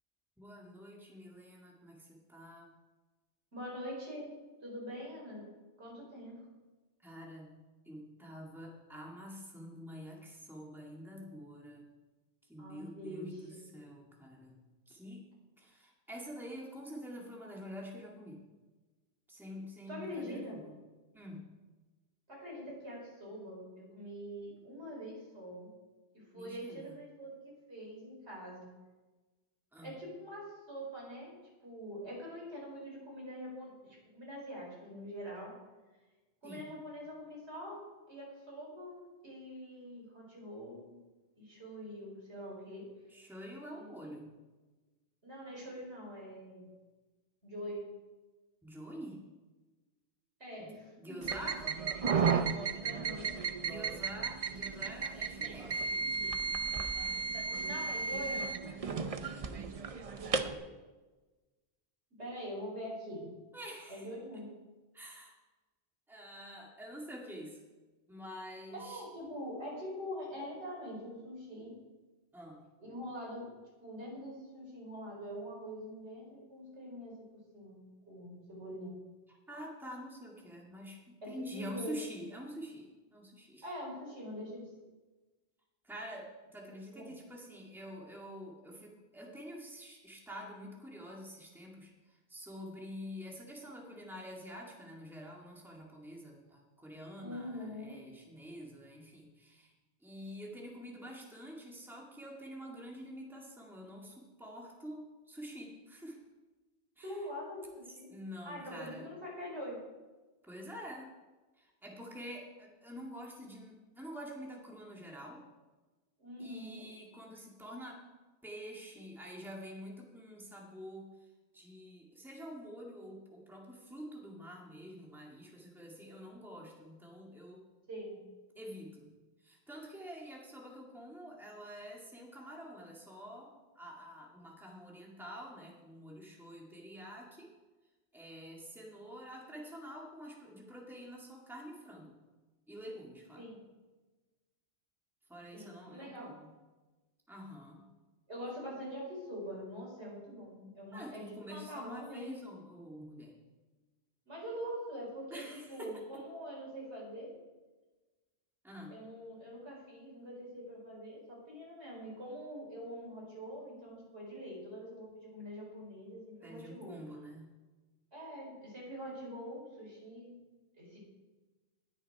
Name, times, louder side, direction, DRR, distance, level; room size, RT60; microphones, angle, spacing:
voice 1, 0.4-2.7 7.0-7.6 7.9-11.9 12.5-14.6 14.9-15.2 15.6-18.4 19.3-20.7 21.1-21.5 26.3-26.9 29.7-29.9 36.4-36.7 43.1-44.3 48.6-49.2 50.6-50.7 51.0-51.7 53.6-55.9 63.5-64.1 64.9-65.4 66.1-67.6 68.1-69.1 72.3-72.6 79.3-83.7 85.8-99.7 100.0-106.2 107.0-107.2 108.1-109.1 110.4-111.1 111.6-115.4 116.4-118.0 118.4-127.6 128.6-129.1 129.4-137.5 138.1-142.2 142.7-143.4 145.3-146.5 147.3-147.9 150.9-153.4 155.3-156.0 158.6-158.9 166.4-167.5, equal, ahead, -2 dB, 2.0 m, -47 dB
voice 2, 3.5-5.4 5.8-6.4 12.6-13.6 19.9-20.6 22.3-25.7 26.1-28.7 29.8-31.3 31.6-35.5 36.4-39.0 39.2-41.0 41.4-42.9 43.2-43.3 43.8-43.9 45.2-46.7 47.4-47.9 50.4-51.2 52.8-53.4 57.6-58.5 58.7-60.6 62.1-63.3 63.9-64.5 68.7-71.8 72.8-73.5 73.8-77.3 77.5-79.0 81.2-82.0 83.6-84.7 86.9-87.1 97.2-98.1 107.0-108.1 108.4-109.8 116.2-116.9 127.9-128.2 143.4-143.6 145.5-146.3 148.3-152.4 154.3-157.3 158.9-166.9 168.1-170.4 170.7-171.0, equal, 80° right, -4 dB, 4.9 m, -44 dB
sound 1, 51.2-60.6, right 5 dB, 40° right, 0.6 m, -34 dB
19.5 x 6.6 x 4.7 m, 1.2 s
omnidirectional pair, 1.1 m